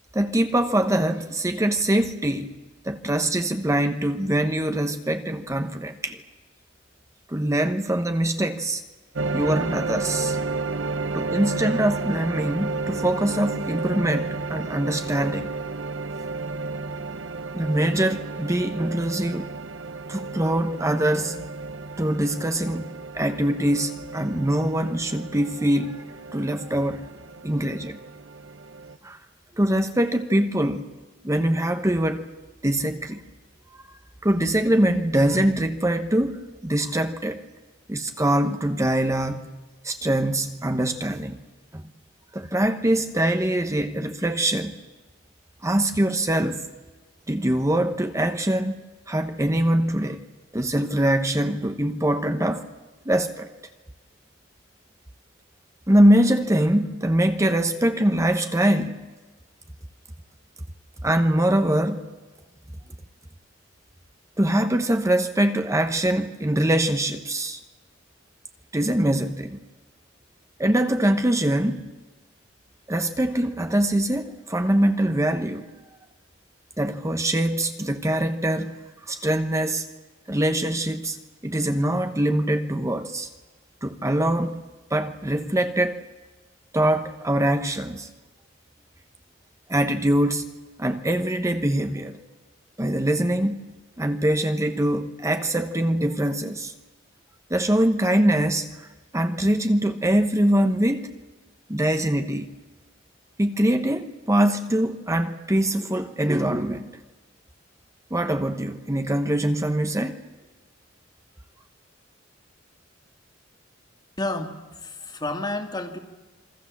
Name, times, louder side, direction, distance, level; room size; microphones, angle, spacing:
voice 1, 0.1-2.5 2.8-6.2 7.3-8.8 9.3-10.4 11.1-15.5 17.5-19.5 20.1-21.5 22.0-22.9 23.1-26.0 26.3-27.1 27.4-28.0 29.0-29.2 29.6-30.8 31.2-32.2 32.6-33.2 34.2-37.4 37.9-39.5 39.8-41.4 41.7-41.9 42.3-44.7 45.6-46.6 47.3-50.2 50.5-52.6 53.0-53.5 55.9-59.0 61.0-62.0 64.4-67.6 68.7-69.6 70.6-71.9 72.9-75.7 76.8-78.7 79.0-79.9 80.3-81.2 81.4-83.3 83.8-84.6 84.9-86.0 86.7-88.1 89.7-90.4 90.8-92.2 92.8-93.7 94.0-96.7 97.5-98.9 99.1-101.1 101.7-102.5 103.4-106.9 108.1-110.2, right 1 dB, 15° right, 1.0 m, -23 dB
sound 1, 9.1-29.0, right 3 dB, 85° right, 1.3 m, -32 dB
voice 2, 114.2-116.0, left 2 dB, 20° left, 2.4 m, -30 dB
27.5 x 23.0 x 7.4 m
head